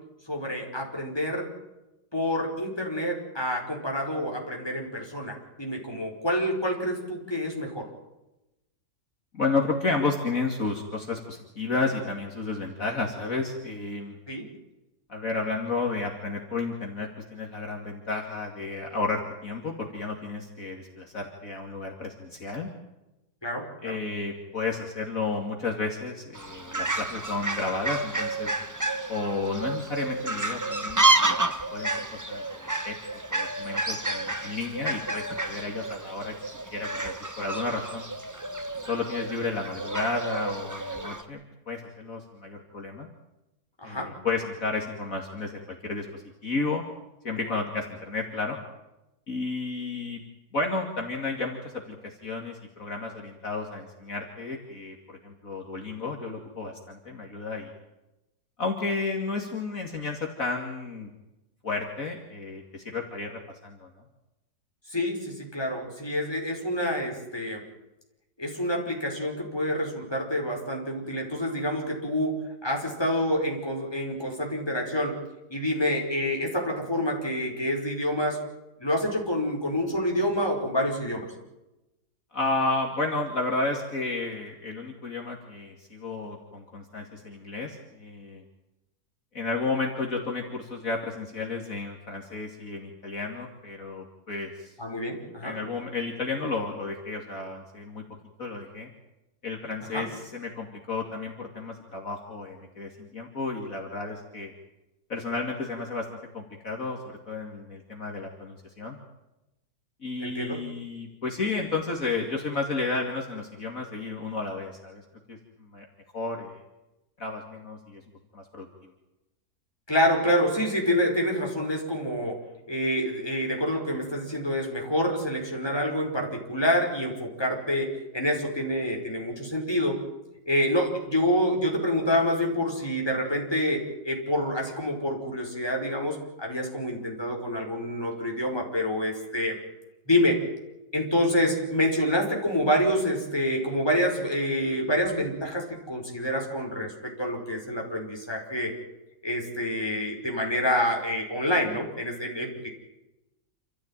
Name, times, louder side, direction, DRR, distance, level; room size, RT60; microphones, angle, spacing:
voice 1, 0.3-1.5 2.1-7.9 14.3-14.5 23.4-24.0 43.8-44.1 64.9-67.6 68.4-75.2 75.5-78.4 78.8-81.3 94.8-95.6 99.9-100.0 110.2-110.6 119.9-122.4 122.7-130.1 130.5-139.6 140.1-140.4 140.9-148.7 149.2-152.7, equal, 15° left, 0 dB, 5.4 m, -27 dB
voice 2, 9.3-14.2 15.1-22.7 23.8-28.5 29.1-32.9 33.3-36.3 36.7-38.0 38.8-41.4 41.7-43.1 43.8-46.8 47.2-48.6 49.3-50.2 50.5-57.7 58.6-61.1 61.6-63.9 82.3-88.4 89.3-94.7 95.4-98.0 98.4-98.9 99.4-104.5 105.1-106.1 106.3-109.0 110.0-115.0 115.3-115.4 115.7-115.9 116.1-116.6 117.2-118.0 118.3-118.9, left 3 dB, 50° left, 1 dB, 3.0 m, -32 dB
Fowl, 26.3-41.2, right 2 dB, 10° right, 1.2 m, -30 dB
28.5 x 14.5 x 9.1 m, 0.96 s
omnidirectional pair, 1.9 m